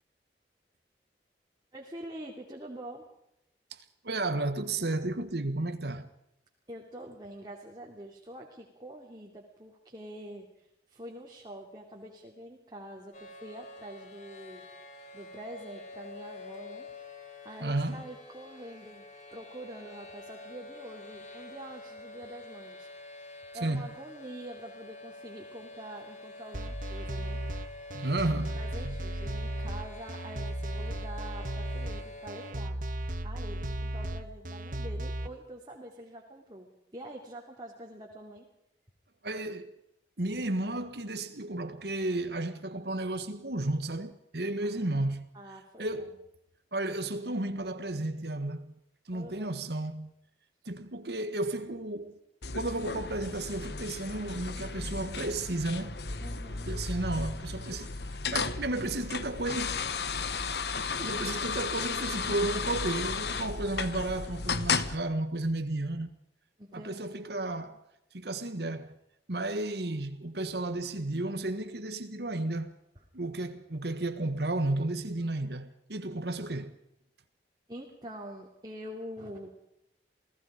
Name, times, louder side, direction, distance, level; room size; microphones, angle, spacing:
voice 1, 1.7-3.0 6.7-14.6 15.1-16.9 17.2-19.0 19.3-27.4 28.5-32.8 33.2-38.5 44.6-44.9 45.3-45.9 49.1-49.5 56.2-56.7 66.6-67.3 72.9-73.0 77.7-79.5, right 1 dB, 25° right, 2.8 m, -45 dB
voice 2, 3.7-6.1 17.6-18.0 23.6-23.9 27.9-28.6 28.8-29.0 39.2-39.7 40.2-45.3 45.8-46.3 46.7-48.7 49.1-50.1 50.6-52.2 52.5-55.9 56.6-59.8 60.2-66.1 66.7-67.8 68.1-69.0 69.3-72.7 73.1-76.7, right 2 dB, 70° right, 1.5 m, -33 dB
sound 1, 13.1-32.5, left 2 dB, 40° left, 3.2 m, -47 dB
sound 2, 26.5-35.3, right 1 dB, 50° right, 1.4 m, -35 dB
sound 3, 52.4-64.9, left 4 dB, 70° left, 1.2 m, -34 dB
29.0 x 18.0 x 5.1 m
head